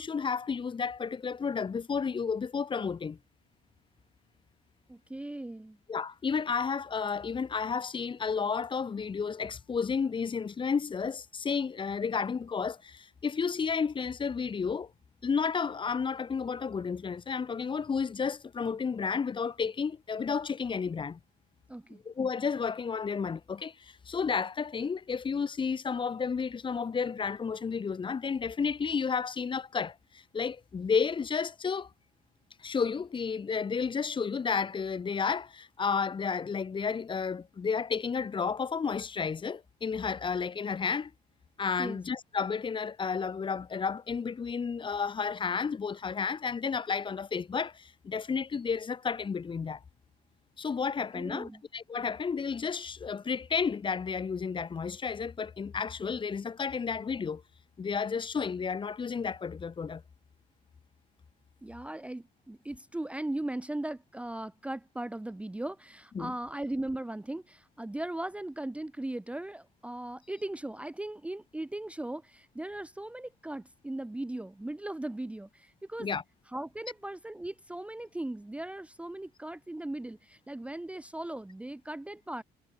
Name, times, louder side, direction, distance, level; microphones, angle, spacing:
voice 1, 0.0-3.2 5.9-14.9 15.2-21.2 21.9-31.9 32.6-41.1 41.6-49.8 50.6-57.4 57.8-60.0 66.1-66.3 76.0-76.2, left 5 dB, 30° left, 1.2 m, -32 dB
voice 2, 4.9-5.8 21.7-22.0 41.8-42.0 51.1-51.6 61.6-76.1 76.5-82.4, right 1 dB, 5° right, 0.8 m, -38 dB
cardioid pair, 110°, 17 cm